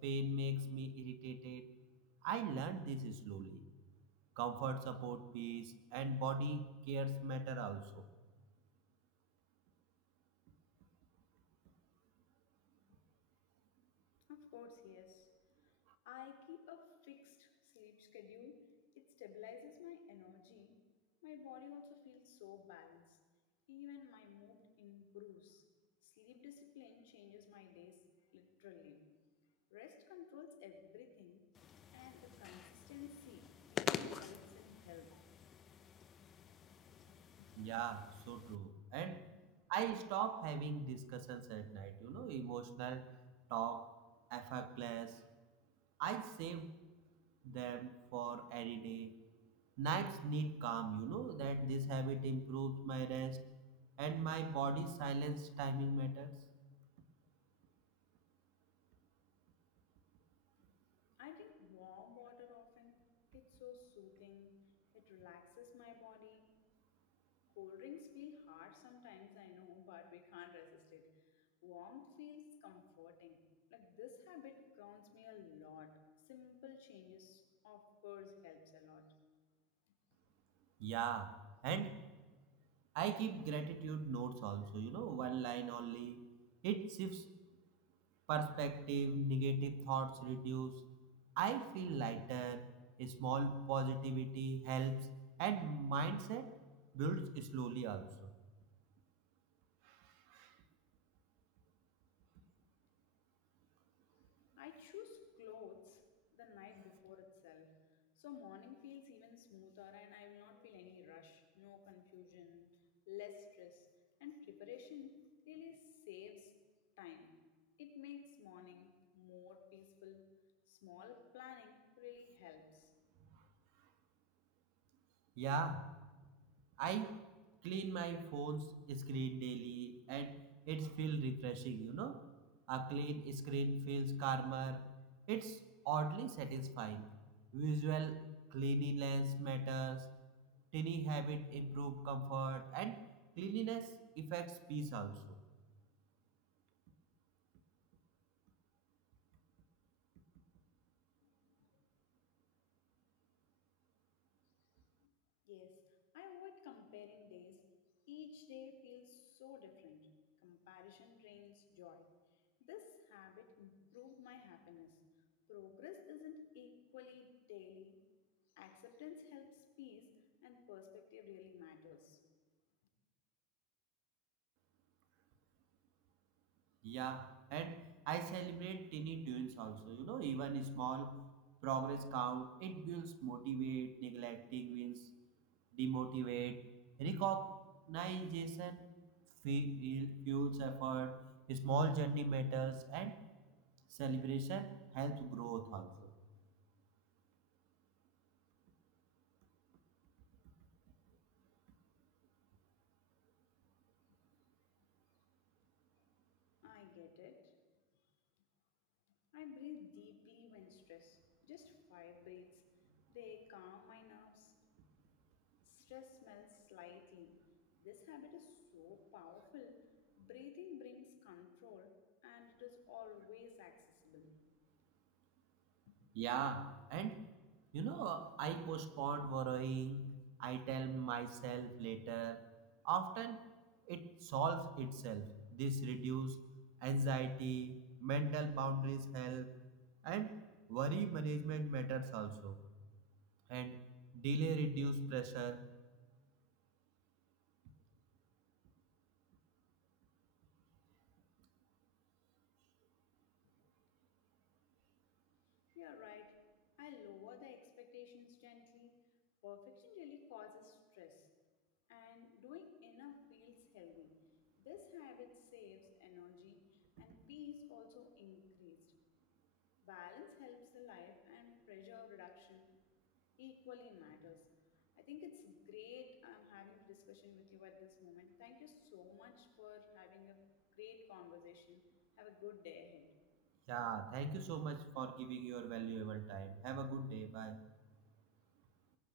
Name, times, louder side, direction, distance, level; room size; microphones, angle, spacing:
voice 1, 0.0-1.6 2.2-3.6 4.4-8.0 37.6-39.3 39.7-43.1 43.5-43.9 44.3-45.2 46.0-46.7 47.4-49.1 49.8-53.4 54.0-56.4 80.8-81.4 81.6-82.0 82.9-86.2 86.6-87.3 88.3-90.8 91.4-92.7 93.0-95.1 95.4-96.5 96.9-98.3 99.8-100.6 125.4-125.9 126.8-127.2 127.6-132.2 132.7-134.9 135.3-137.1 137.5-140.1 140.7-143.0 143.4-145.4 176.8-181.2 181.6-185.1 185.7-186.6 187.0-187.6 187.9-188.8 189.4-193.2 193.9-196.1 226.1-227.2 227.7-232.4 232.8-233.4 233.9-236.4 236.8-239.5 240.0-240.4 240.7-242.6 243.5-243.8 244.1-245.6 283.7-287.6, right 4 dB, 60° right, 2.2 m, -39 dB
voice 2, 14.3-15.3 16.0-18.7 19.0-20.8 21.2-23.2 23.7-25.7 26.0-28.0 28.3-29.0 29.7-31.4 31.9-35.1 37.4-37.5 61.2-63.0 63.3-64.6 64.9-66.5 67.6-73.4 73.7-76.0 76.3-79.1 102.4-102.5 104.6-106.0 106.3-107.7 108.2-112.7 113.1-113.9 114.2-116.5 117.0-117.4 117.8-120.3 120.7-122.9 151.2-151.7 155.0-155.1 155.4-155.8 156.1-157.6 158.1-160.1 160.4-162.1 162.3-165.0 165.5-168.0 168.6-170.2 170.4-172.2 204.1-204.2 206.6-207.5 209.3-212.6 213.1-214.5 215.7-217.4 217.8-219.9 220.2-221.9 222.2-224.3 225.9-226.0 227.0-227.1 255.7-256.4 256.8-259.0 259.4-261.3 261.9-264.1 264.6-268.8 269.8-272.7 273.4-274.4 275.0-280.4 280.7-281.8 282.2-283.1, left 9 dB, 85° left, 4.5 m, -54 dB
sound 1, 31.5-38.6, left 8 dB, 30° left, 1.5 m, -47 dB
23.0 x 20.5 x 9.0 m
supercardioid pair, 155°, 0 cm